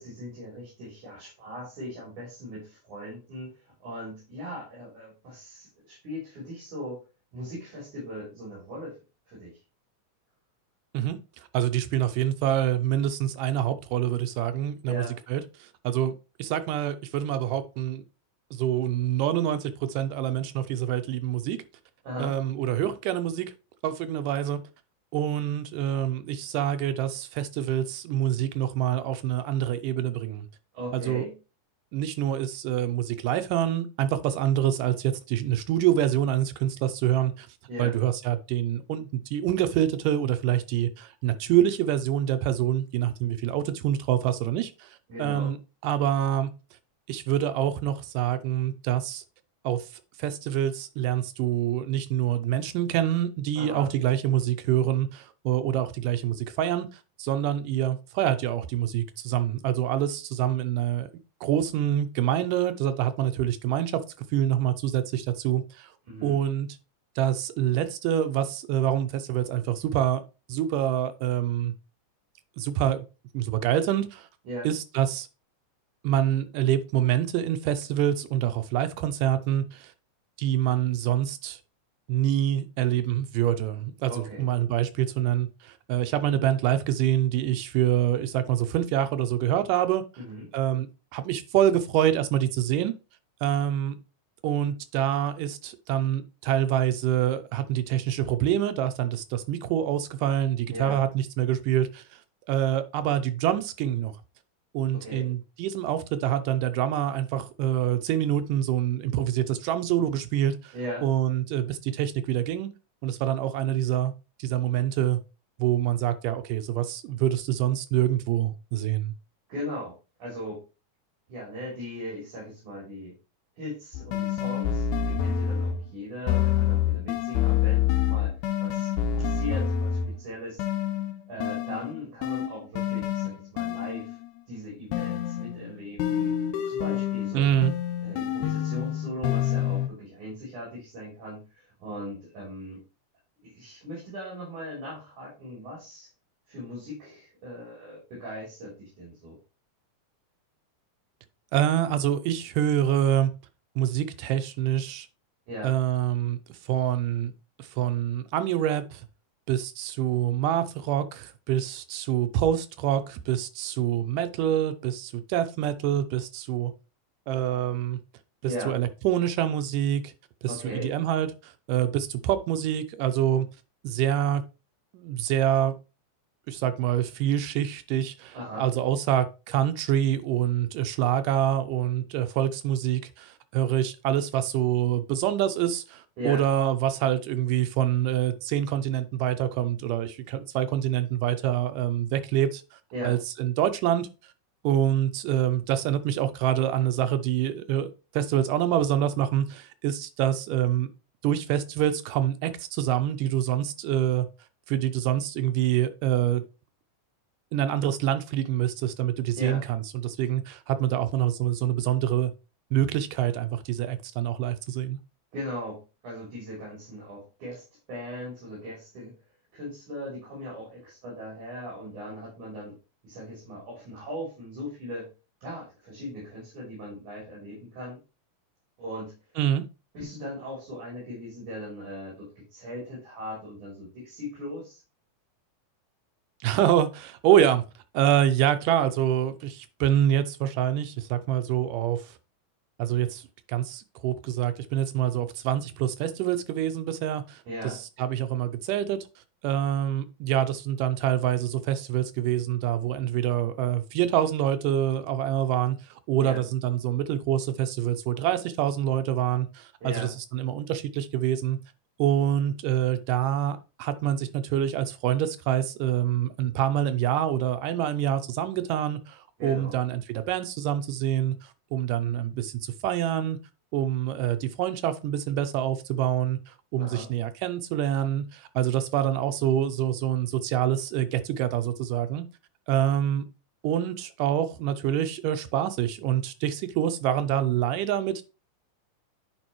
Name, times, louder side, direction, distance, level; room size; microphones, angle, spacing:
voice 1, 0.0-3.5 3.8-7.0 7.3-8.9 9.3-9.6 14.9-15.1 22.0-22.3 30.7-31.4 37.7-38.0 45.1-45.5 53.6-53.9 66.1-66.4 74.4-74.7 84.1-84.4 90.2-90.5 100.7-101.0 104.9-105.3 110.7-111.0 119.5-119.9 120.2-120.6 121.3-123.1 123.6-128.3 128.6-130.6 131.3-134.2 134.5-136.4 136.6-137.6 138.0-142.8 143.4-146.1 146.5-149.4 155.5-155.7 168.5-168.8 170.4-170.9 178.3-178.7 186.2-186.4 192.9-193.2 209.3-209.6 215.3-217.6 217.9-219.1 219.5-222.8 223.0-225.1 225.4-228.0 228.8-229.1 229.9-234.8 247.5-247.8 256.2-256.5 259.8-260.1 269.4-269.8 276.8-277.1, equal, 70° right, 4.7 m, -38 dB
voice 2, 11.5-18.0 18.5-21.6 22.2-23.5 23.8-24.6 25.1-30.5 30.9-31.3 31.9-37.5 37.8-44.9 45.2-45.6 45.8-46.5 47.1-49.2 49.6-49.9 50.2-56.9 57.2-61.1 61.4-64.0 64.3-65.9 66.2-66.7 67.2-70.2 70.5-71.7 72.6-73.0 73.3-74.3 74.6-75.3 76.0-79.9 80.4-81.6 82.1-90.0 90.5-90.9 91.1-92.9 93.4-94.0 94.4-102.0 102.5-104.1 104.7-110.7 111.0-112.7 113.0-114.1 114.4-115.2 115.6-119.1 137.3-137.7 151.5-153.3 153.8-155.1 155.6-156.4 156.7-157.3 157.8-159.0 159.5-166.7 167.3-168.0 168.4-170.1 170.4-173.5 173.8-174.4 174.9-175.7 176.5-192.6 193.0-194.1 194.6-197.9 198.1-200.9 201.2-204.3 204.7-206.4 207.5-212.3 212.7-215.0 229.4-229.7 236.4-237.6 237.9-242.0 242.8-247.7 248.0-249.0 249.4-255.8 256.1-261.6 262.0-273.4 273.7-282.3 282.7-283.3 283.6-288.2, right 11 dB, 90° right, 2.3 m, -26 dB
sound 1, 123.9-125.9 126.3-130.2 130.6-134.3 134.9-139.9, left 9 dB, 80° left, 2.2 m, -27 dB
9.7 x 4.8 x 3.1 m
omnidirectional pair, 3.7 m